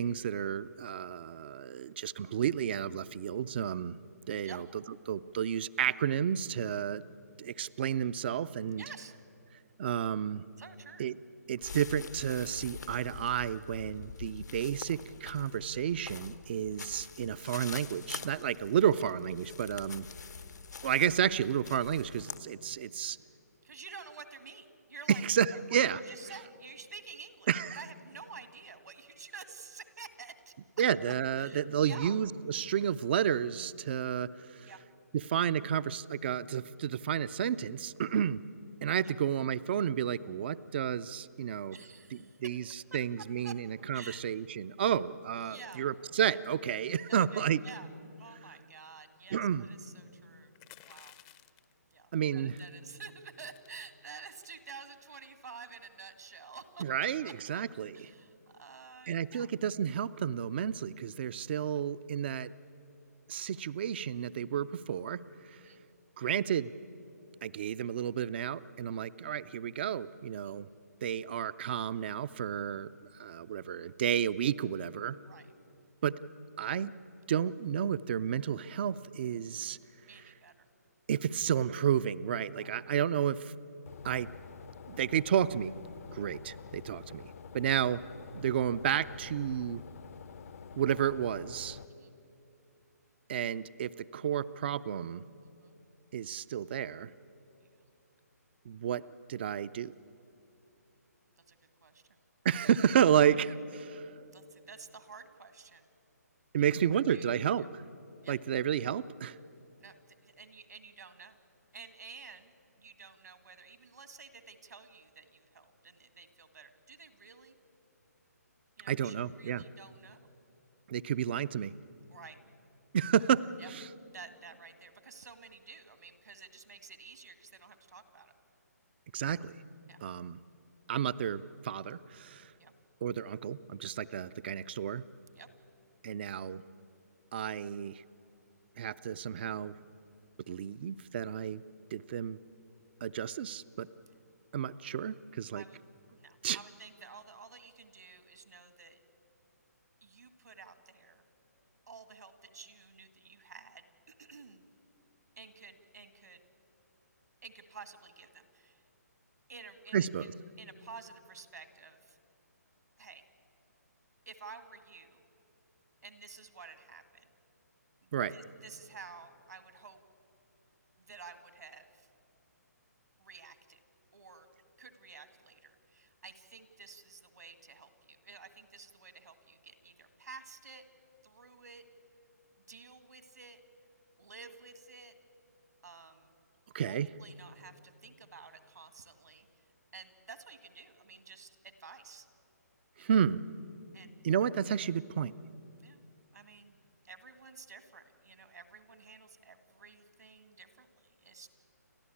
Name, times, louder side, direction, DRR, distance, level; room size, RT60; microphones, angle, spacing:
voice 1, 0.0-4.0 4.3-4.7 5.1-7.0 7.4-8.8 9.8-10.4 11.0-11.1 11.5-20.1 20.8-23.2 25.1-26.0 27.5-27.8 30.8-34.7 35.1-38.4 38.8-41.8 42.4-47.6 49.3-49.7 52.1-52.6 56.8-58.0 59.1-62.5 63.3-65.2 66.2-66.7 67.4-70.7 71.0-75.2 76.0-76.2 76.6-76.9 77.3-79.8 81.1-83.5 84.0-84.3 84.9-85.8 86.1-87.3 87.5-88.0 88.3-89.8 90.8-91.8 93.3-95.2 96.1-97.1 98.7-99.9 102.4-104.1 106.5-107.8 108.3-109.4 118.9-119.6 120.9-121.7 122.9-123.9 129.1-129.5 130.0-130.4 130.9-132.5 133.0-135.0 136.0-136.6 137.3-138.0 138.8-139.7 140.5-141.6 141.9-142.4 143.0-143.9 144.5-145.6 146.4-146.6 159.9-160.2 168.1-168.4 186.7-187.1 193.0-193.4 194.2-195.3, right 9 dB, 40° right, 17 dB, 0.5 m, -31 dB
voice 2, 8.8-9.1 10.6-11.1 23.6-25.6 26.0-30.6 31.4-32.2 34.6-34.8 39.0-39.1 41.7-42.6 42.9-43.0 43.4-43.6 43.9-44.2 44.8-44.9 45.4-45.8 47.1-47.9 48.2-50.5 50.8-51.1 51.9-56.9 57.2-57.6 57.9-59.5 65.5-65.8 70.3-70.5 75.3-75.5 80.1-80.7 82.5-82.8 87.6-87.7 91.9-92.1 95.4-95.8 97.6-97.7 101.4-102.2 104.3-105.9 106.6-106.7 107.1-107.7 108.2-108.4 109.8-111.4 111.7-112.5 112.8-117.6 118.8-120.3 122.1-122.4 123.6-123.7 124.1-128.3 129.9-130.0 132.6-132.7 135.3-135.5 145.5-145.8 146.2-149.0 150.0-151.2 151.9-153.9 154.2-154.6 155.4-156.4 157.4-158.8 159.5-160.3 160.6-162.2 163.0-163.2 164.3-165.2 166.0-167.3 168.0-170.0 171.0-172.1 173.2-173.8 174.1-174.5 174.8-180.8 181.2-181.8 182.7-183.6 184.2-185.1 185.8-186.3 186.8-189.5 189.9-192.3 193.0-193.1 193.9-194.2 195.8-196.0 196.3-196.8 197.0-201.5, right 5 dB, 75° right, 10 dB, 2.0 m, -51 dB
sound 1, 11.6-22.4, left 5 dB, 80° left, 1.2 m, -46 dB
sound 2, 50.5-51.7 52.5-52.8 53.2-53.3 53.5-53.7 54.3-54.6, left 13 dB, 20° left, 0.6 m, -55 dB
sound 3, 83.9-91.9, left 6 dB, 55° left, 0.8 m, -48 dB
29.5 x 12.0 x 8.5 m, 2.6 s
hypercardioid pair, 155°, 9 cm